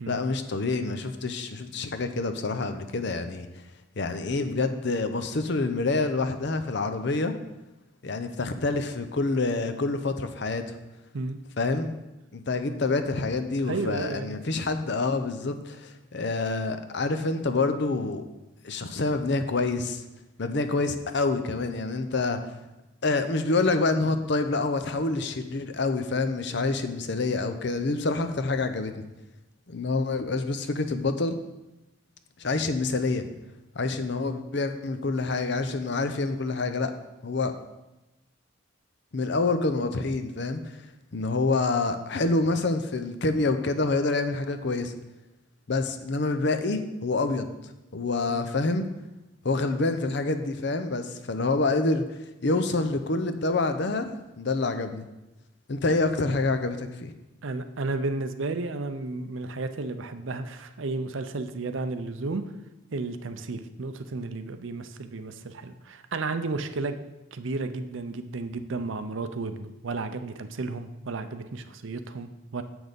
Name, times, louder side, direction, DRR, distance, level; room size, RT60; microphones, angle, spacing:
voice 1, 0.1-3.5 4.0-7.3 8.0-10.8 11.6-12.0 12.3-18.2 18.6-20.0 20.4-22.5 23.0-29.0 29.7-31.4 32.4-33.3 33.7-36.9 37.2-37.5 39.1-40.8 41.1-44.9 45.7-47.5 47.9-48.9 49.4-52.0 52.4-55.0 55.7-57.1, left 3 dB, 55° left, 8 dB, 0.6 m, -27 dB
voice 2, 13.7-14.3 48.3-48.4 55.9-56.0 57.4-62.5 62.9-67.0 67.3-72.6, right 3 dB, 65° right, 10 dB, 0.6 m, -33 dB
7.8 x 6.1 x 5.2 m, 0.99 s
head